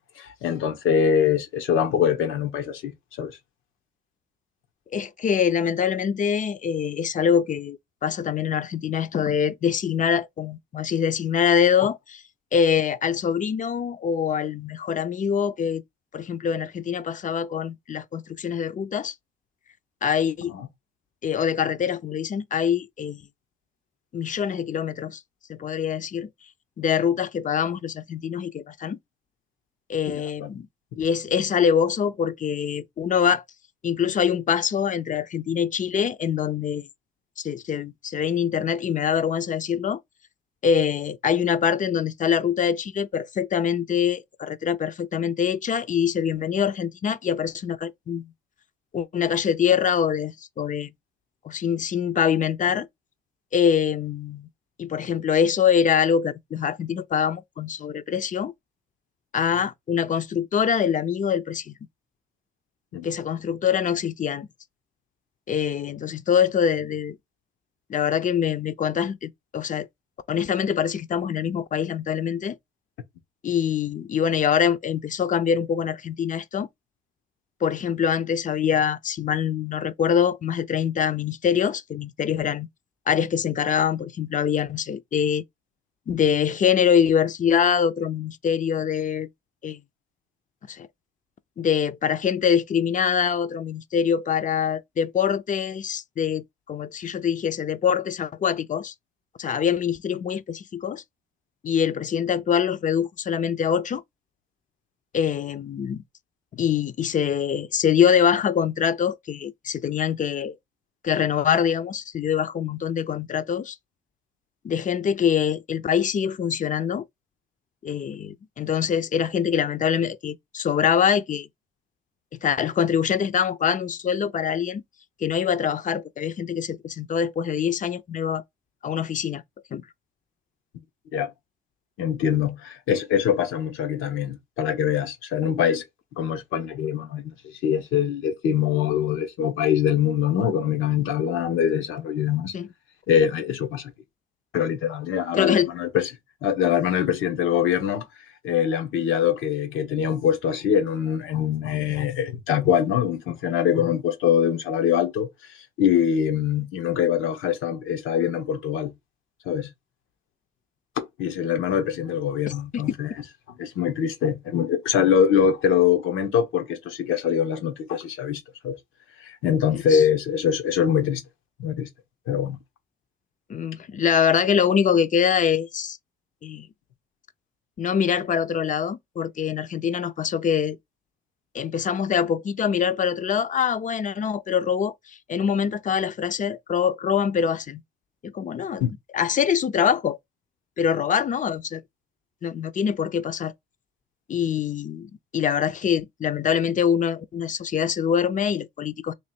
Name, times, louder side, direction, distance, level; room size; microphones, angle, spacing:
voice 1, 0.2-2.9 3.2-3.3 20.5-20.7 30.1-30.2 62.9-63.1 131.1-131.3 132.0-135.8 136.1-137.3 137.6-142.5 143.1-143.9 144.5-146.1 146.4-148.1 148.4-155.3 155.8-158.9 159.5-159.7 161.0-163.1 163.6-168.8 169.2-171.2 171.6-171.9 172.3-172.6 188.8-188.9, left 8 dB, 85° left, 1.0 m, -23 dB
voice 2, 4.9-12.2 12.5-15.8 16.1-19.1 20.0-20.5 21.2-23.2 24.1-25.2 25.5-26.3 26.8-29.0 29.9-30.7 31.0-33.4 33.8-36.9 37.4-40.0 40.6-48.3 48.9-50.9 51.4-52.9 53.5-54.5 54.8-58.5 59.3-61.8 63.0-64.5 65.5-67.2 67.9-69.9 70.3-72.6 73.4-76.7 77.6-82.7 83.1-85.4 86.1-89.3 89.6-89.8 90.7-90.9 91.6-98.9 99.4-101.0 101.6-104.0 105.1-106.0 106.5-110.6 111.0-113.8 114.6-117.0 117.8-121.5 122.3-124.8 125.2-128.4 128.8-129.4 129.7-129.8 142.5-142.7 145.3-145.7 162.5-162.8 169.9-170.0 173.5-176.0 176.4-176.7 177.8-180.8 181.5-184.9 185.3-187.8 188.2-188.8 189.1-190.2 190.8-191.8 192.4-193.5 194.3-199.1, left 8 dB, 40° left, 0.5 m, -24 dB
3.1 x 3.0 x 4.3 m
cardioid pair, 90°, 20 cm